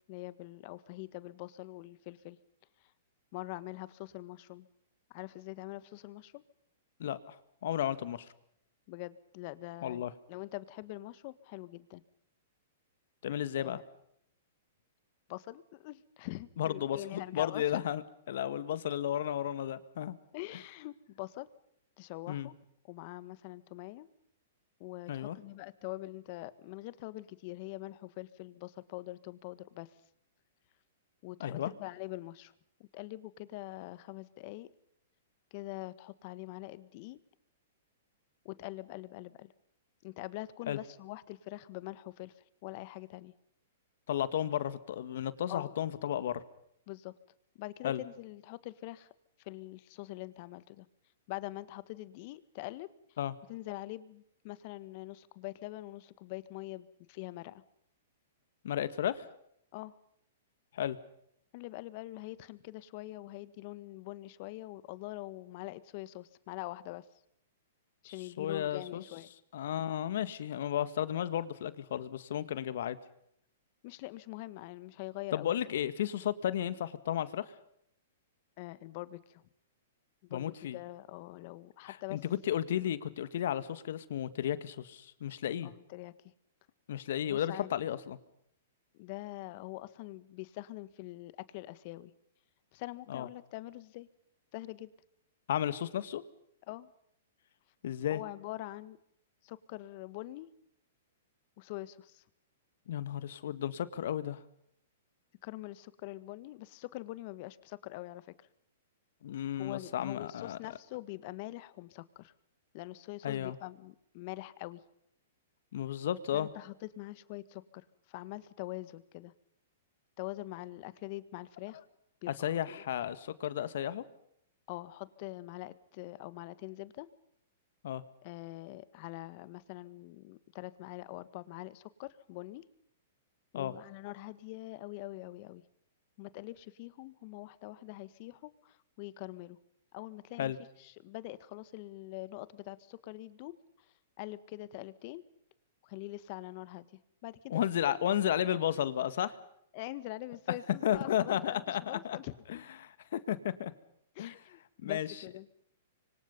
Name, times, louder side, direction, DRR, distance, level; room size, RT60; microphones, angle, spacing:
voice 1, 0.1-2.4 3.3-4.7 5.1-6.4 8.9-12.0 13.6-13.8 15.3-17.9 20.3-21.5 22.0-22.5 22.9-24.1 24.8-29.9 31.2-32.5 32.9-34.7 35.5-37.2 38.4-39.5 40.0-42.3 42.6-43.3 45.5-45.7 46.9-47.1 47.5-49.1 49.4-50.9 51.3-53.2 53.5-57.6 59.7-59.9 61.5-67.1 68.0-69.3 73.8-75.6 78.6-79.4 80.2-82.2 85.6-86.3 87.3-87.9 88.9-92.1 92.7-94.1 94.5-94.9 96.7-96.9 98.1-99.0 99.4-100.5 101.6-102.2 105.4-108.5 109.6-112.3 112.7-114.8 116.3-119.3 120.2-121.8 122.2-122.8 124.7-127.1 128.2-132.6 133.5-135.6 136.2-139.6 139.9-140.5 140.8-143.9 144.2-145.2 145.8-146.9 147.2-147.9 149.7-152.6 154.1-155.5, left 18 dB, 50° left, 16 dB, 1.6 m, -44 dB
voice 2, 7.0-7.4 7.6-8.3 9.8-10.1 13.2-13.8 16.6-18.0 18.3-20.2 22.3-22.5 25.1-25.4 31.4-31.7 40.7-40.8 44.1-46.4 47.8-48.0 53.2-53.3 58.6-59.2 60.7-61.0 68.4-69.0 69.5-73.0 75.3-77.4 80.3-80.8 81.8-85.7 86.9-88.2 93.1-93.3 95.5-96.2 97.8-98.2 102.9-104.4 109.2-110.6 113.2-113.5 115.7-116.5 122.3-124.0 127.8-128.0 133.5-133.7 140.4-140.6 147.5-149.4 150.8-152.2 152.5-153.7 154.2-154.4 154.8-155.1, left 11 dB, 65° left, 14 dB, 1.8 m, -33 dB
26.0 x 24.5 x 5.4 m, 0.73 s
hypercardioid pair, 125°, 0 cm